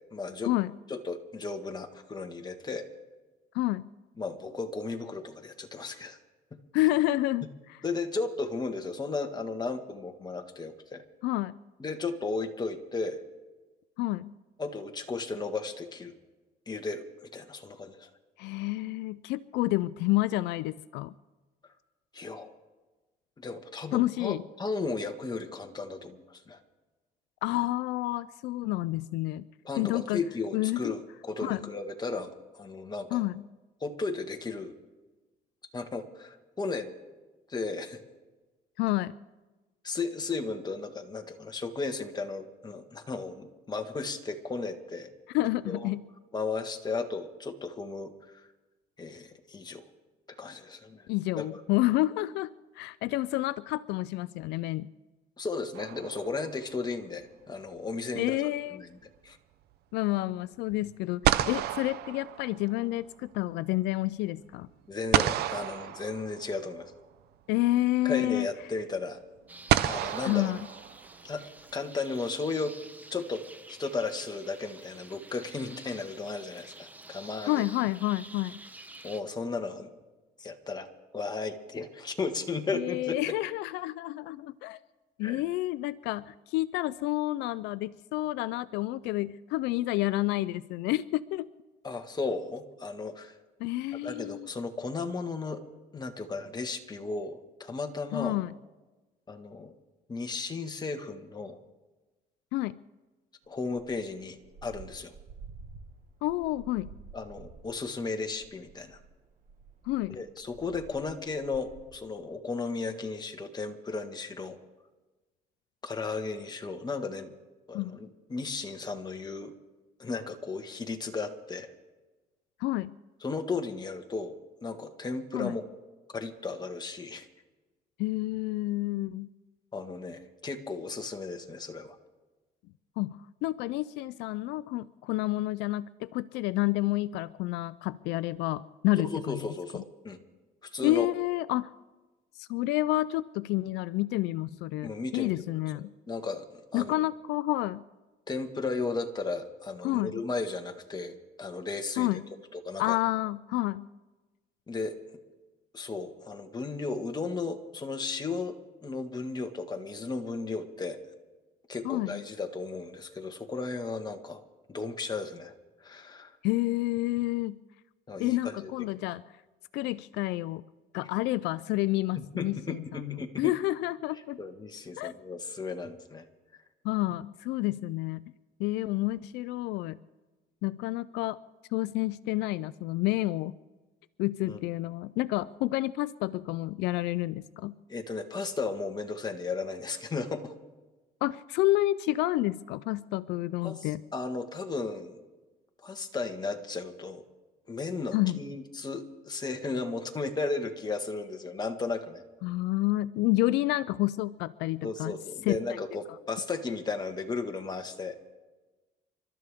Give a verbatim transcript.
まあ、じょはい。ちょっと丈夫な袋に入れて、はい。まあ僕はゴミ袋とかでやっちゃってますけど。それでちょっと踏むんですよ。そんなあの何分も踏まなくてよくて。はい。で、ちょっと置いといて、はい。あと打ち粉して伸ばして切る、茹でるみたいな、そんな感じですね。へえ、結構でも手間じゃないですか？いや、でも多分楽しい。パン、パンを焼くより簡単だと思いますね。ああ、そうなんですね。パンとかなんか、ケーキを作うん、ることに比はい、べたら、あの、なんか、はい、ほっといてできる。あの、骨ってはい、水、水分となんか、なんていうかな、食塩水みたいなの、なのをまぶしてこねて、で回して、あとちょっと踏む、えー以上って感じですよね。以上。だから、え、でもその後カットもしますよね、麺。そうですね。でもそこら辺適当でいいんで、あの、お店に出されてええ、ないんで。まあまあまあ、そうですけど、え、それってやっぱり自分で作った方が全然美味しいですか？全然、あの、全然違うと思います。え一回ね、やっえ、てみたら、あの、なんだろう。はあ、簡単にもう醤油をちょっとひとたらしするだけみたいな、ぶっかけみたいなうどんあるじゃないですか。釜揚い、げ。はい、はい、はい。もうそんなのやったら、わーいっていう気持ちになるんええ。 で。ええ、なんか聞いたらそうなんだ、できそうだなって思うけど、多分いざやらないですね。あ、そうあの、だけど、その粉物の、なんていうかな、レシピを、たまたま、はい。あの、日清製粉のはい。ホームページにあるんですよ。おー、はい。あの、おすすめレシピみたいな。はい。で、そこで粉系の、その、お好み焼きにしろ、天ぷらにしろ、唐揚げにしろ、なんかね、あの、うん日清さんの言う、なんかこう、比率があって、はい。その通りにやると、なんか天ぷらはい。もカリッと揚がるし、へえ。あのね、結構おすすめですね、それは。あ、なんか日清さんのこ粉物じゃなくて、こっちで何でもいいから粉買ってやればなるってそうそうそうそう感じですか？そうそう。うん。普通の、ええ、あ、それはちょっと気になる。見てみます、それ。もう見ていいみてください。ですね。なんか、あの、なかなか、は天ぷら用だったら、あい。の、ぬるはい。ま湯じゃなくて、あの、冷水ではい。溶くとか、なんか、ああ、はで、そう、あの、分量、うどんの、その塩の分量とか水の分量って結い。構はい。大事だと思うんですけど、そこら辺はなんか、ドンピシャですね。へえ。え、なんかいいなんか感じでできます。今度じゃあ、作る機会を、があれば、それ見ます。日清さんの。日清さんのおすすめなんですね。ああ、そうですね。ええ、面白い。なかなか挑戦してないな、その麺を打つっていううん。のは。なんか他にパスタとかもやられるんですか？えっとね、パスタはもうめんどくさいんでやらないんですけど、あ、そんなに違うんですか？パスタとうどんパス、って。あの、多分、パスタになっちゃうと、麺のはい。均一性が求められる気がするんですよ。なんとなくね。ああ、よりなんか細かったりとそうか、そうそう。で、なんか接待というか。こう、パスタ機みたいなのでぐるぐる回して、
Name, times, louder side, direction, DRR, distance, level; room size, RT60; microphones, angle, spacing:
voice 1, 0.1-0.5 0.9-2.8 4.2-6.2 6.5-6.6 7.8-11.0 11.8-13.2 14.6-16.1 16.7-18.1 22.1-22.5 23.4-26.6 29.6-31.0 31.3-33.2 33.8-34.7 35.7-36.9 37.5-38.0 39.8-45.1 45.7-45.8 46.3-48.4 49.0-49.8 50.4-51.1 51.4-51.6 55.4-58.4 58.7-59.0 59.2-59.4 64.9-66.9 68.0-69.2 69.9-70.5 71.2-71.5 71.7-72.8 73.1-77.6 79.0-79.9 80.4-80.9 81.1-83.2 85.2-85.4 91.8-93.4 94.0-95.6 95.9-98.4 99.3-99.7 100.1-101.6 103.5-105.1 107.1-109.0 110.1-114.6 115.8-117.3 117.7-119.5 120.0-121.7 123.2-125.6 126.1-127.3 129.7-132.0 139.0-140.2 140.6-141.1 144.8-145.6 146.1-146.4 146.7-146.9 148.3-152.2 152.5-153.0 154.7-154.9 155.7-161.0 161.7-164.4 164.7-165.5 165.8-166.4 168.1-168.7 172.1-173.5 174.4-176.3 184.4-184.6 187.9-190.5 193.6-195.2 195.8-197.2 197.7-202.2 204.8-208.2, left 4 dB, 25° left, 5 dB, 1.6 m, -35 dB
voice 2, 3.5-3.9 6.7-7.8 11.2-11.5 14.0-14.3 18.4-21.1 23.9-24.4 27.4-29.5 29.8-30.2 30.5-31.0 31.4-31.6 33.1-33.4 38.8-39.1 45.3-46.0 51.1-52.5 52.8-54.9 58.1-58.8 59.9-64.7 67.5-68.5 70.2-70.6 77.4-78.6 82.7-84.8 85.2-91.5 93.6-94.5 98.1-98.5 102.5-102.8 106.2-106.9 109.9-110.2 117.7-118.0 122.6-122.9 125.3-125.5 128.0-129.3 133.0-139.4 139.7-139.8 140.8-141.7 142.4-145.9 146.7-147.8 149.8-150.1 152.0-152.2 152.8-153.9 161.8-162.2 166.4-167.6 168.2-169.2 169.7-170.6 170.9-174.4 175.0-175.1 176.8-178.2 178.6-180.0 180.6-181.4 181.7-183.5 184.2-187.7 191.2-194.0 198.1-198.4 202.4-205.1 205.5-205.8, left 17 dB, 90° left, 16 dB, 0.4 m, -29 dB
sound 1, 55.8-56.6 60.7-60.8 61.2-63.0 65.1-66.7 68.1-68.2 69.7-71.3, right 12 dB, 70° right, 0.7 m, -30 dB
sound 2, 69.5-79.2, right 2 dB, 10° right, 0.8 m, -49 dB
Ocean Ambience Seaside Wa. long wave cycles - Seaside WA, 103.6-112.1, right 4 dB, 50° right, 1.9 m, -50 dB
29.0 x 13.0 x 3.6 m, 1.2 s
cardioid pair, 110°, 17 cm